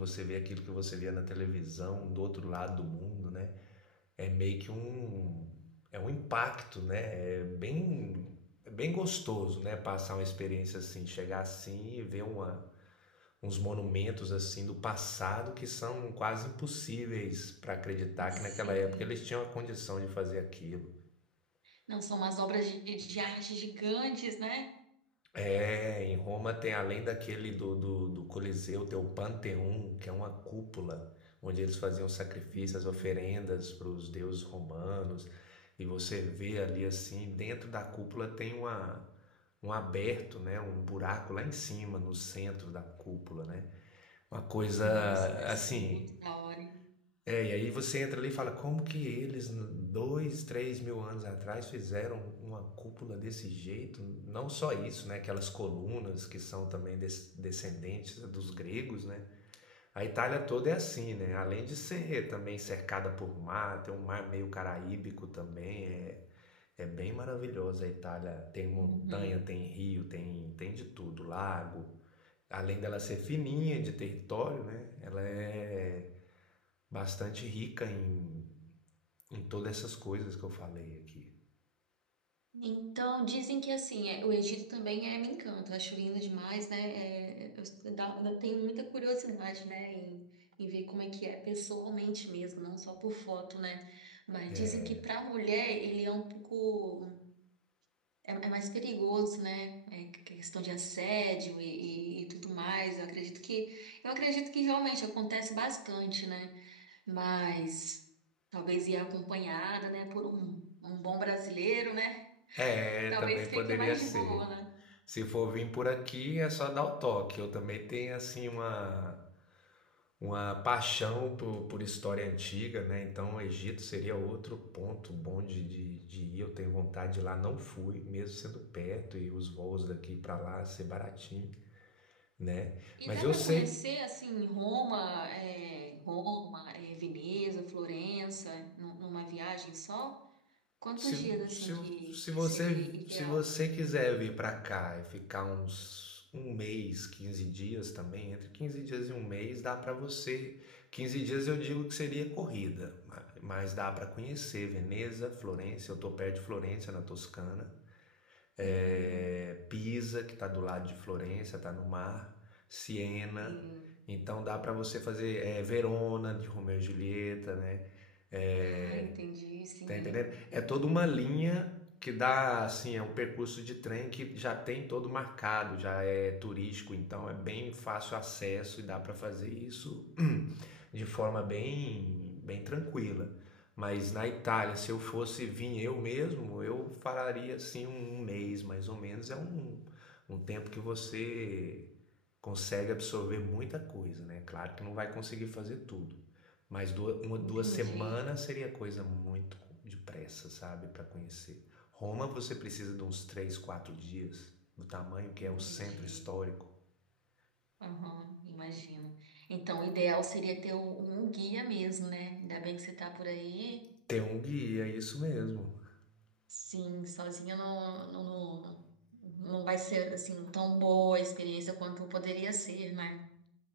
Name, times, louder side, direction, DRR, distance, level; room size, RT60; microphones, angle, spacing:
voice 1, 0.0-3.5 4.2-8.3 8.6-12.6 13.4-20.9 25.3-31.0 31.4-39.0 39.6-46.1 47.3-59.2 59.6-71.9 72.5-76.1 76.9-78.7 79.3-81.2 94.5-95.0 112.5-114.4 115.1-119.2 120.2-131.9 132.4-133.7 141.0-157.7 158.3-163.6 164.1-169.1 169.9-171.7 172.0-191.9 192.4-196.1 196.4-199.5 199.8-204.5 204.8-206.6 214.1-215.9, left 3 dB, 25° left, 6 dB, 1.2 m, -37 dB
voice 2, 18.6-19.1 21.7-24.7 32.5-33.2 44.7-46.8 68.8-69.4 82.5-90.2 90.6-97.2 98.3-108.0 108.5-114.6 133.0-140.1 140.8-143.4 158.6-159.3 163.4-164.0 168.5-170.2 197.4-198.2 205.4-206.2 207.8-213.8 216.5-218.8 219.1-223.2, right 5 dB, 75° right, 6 dB, 1.0 m, -37 dB
7.7 x 5.6 x 7.3 m, 0.73 s
figure-of-eight pair, 80°, 4 cm